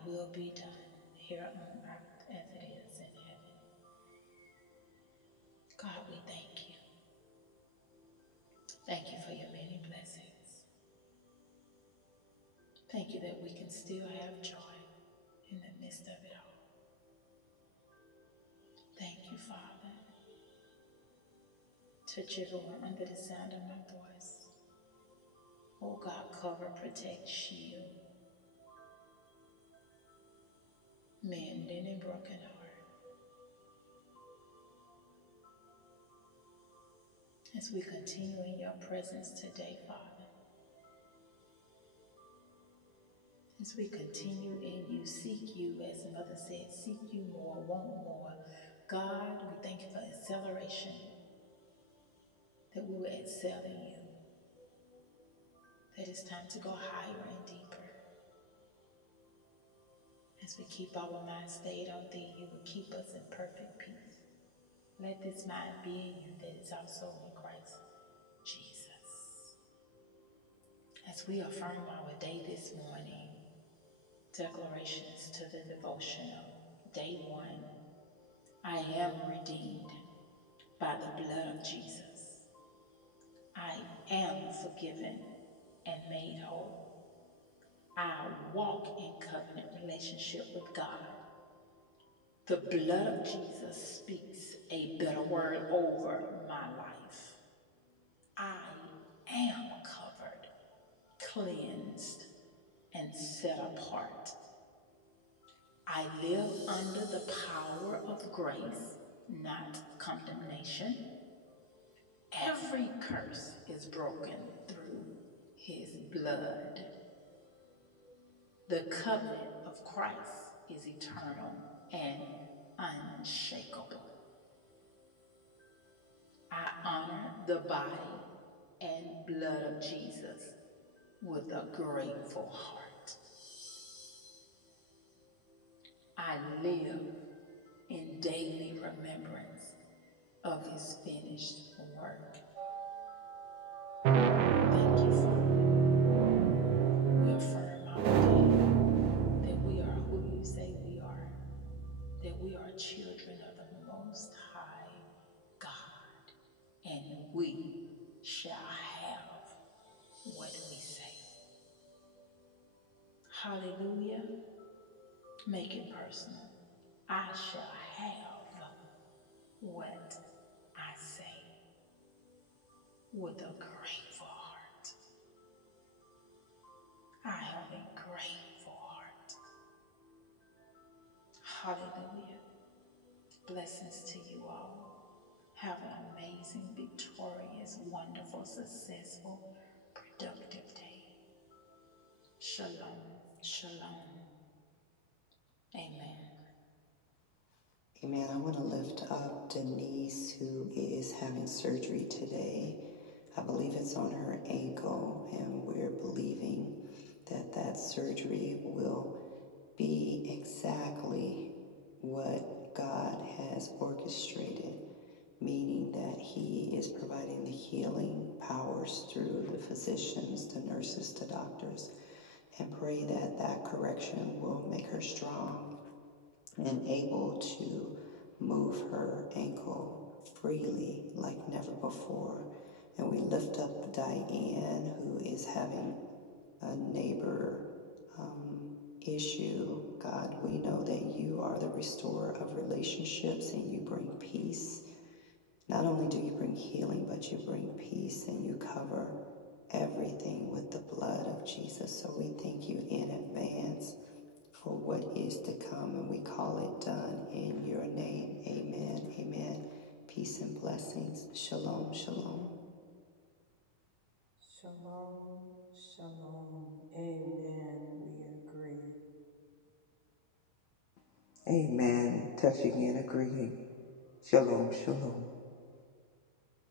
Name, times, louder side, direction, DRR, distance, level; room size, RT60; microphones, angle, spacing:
voice 1, 0.0-10.6 10.9-11.8 12.1-17.0 17.8-21.5 21.8-52.3 52.5-58.7 59.0-64.7 64.9-97.4 98.4-104.2 105.0-128.2 128.8-156.5 156.8-194.3 195.7-196.3, left 1 dB, 30° left, -1 dB, 3.6 m, -44 dB
sound 1, 142.6-143.0 143.8-152.4, right 6 dB, 65° right, 2.5 m, -29 dB
voice 2, 198.0-209.2 209.8-211.5 212.0-212.4 212.8-214.8 215.4-225.7 226.6-230.0 230.4-236.0 236.6-237.6 238.1-238.7 239.0-245.3 245.7-249.2 249.7-253.9 254.5-262.5, left 4 dB, 90° left, 3 dB, 4.3 m, -37 dB
voice 3, 264.5-268.9, equal, 30° right, -3 dB, 6.2 m, -45 dB
voice 4, 271.5-273.5 274.2-275.3, left 6 dB, 60° left, 4 dB, 2.1 m, -30 dB
29.0 x 28.5 x 6.4 m, 2.1 s
omnidirectional pair, 4.5 m